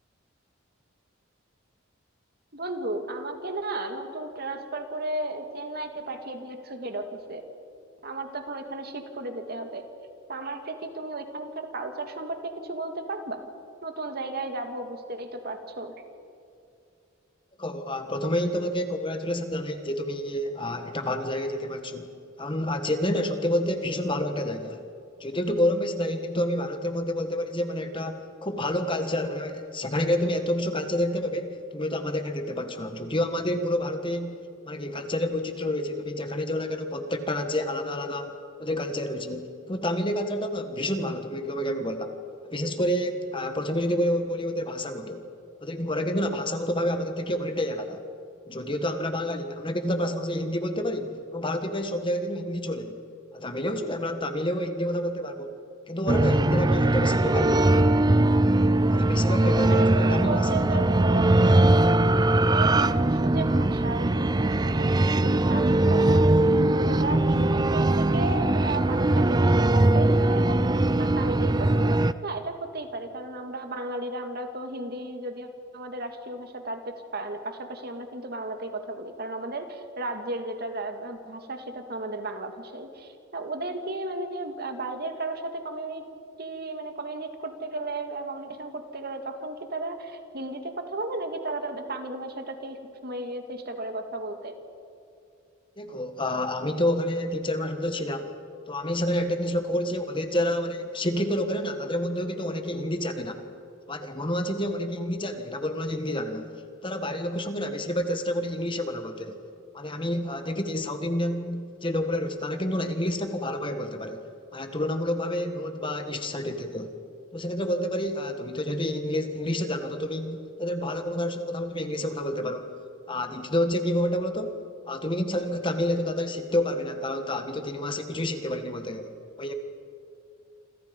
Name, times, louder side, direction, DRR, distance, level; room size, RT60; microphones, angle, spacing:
voice 1, 2.5-7.4 8.0-9.8 10.3-13.4 13.8-15.9 59.7-61.7 62.0-66.2 66.7-86.0 86.4-94.5, right 2 dB, 50° right, 6 dB, 2.1 m, -34 dB
voice 2, 17.6-22.1 22.4-24.8 25.2-42.2 42.4-45.2 45.6-48.0 48.5-53.0 53.3-55.6 55.9-57.8 58.9-60.8 95.8-98.4 98.7-103.3 103.9-106.5 106.8-109.4 109.7-114.2 114.5-116.9 117.3-122.7 123.1-124.6 124.9-129.1 129.4-129.5, left 1 dB, 25° left, 7 dB, 1.5 m, -29 dB
sound 1, 56.1-72.1, right 1 dB, 20° right, 0.5 m, -21 dB
27.5 x 26.5 x 5.3 m, 2.5 s
head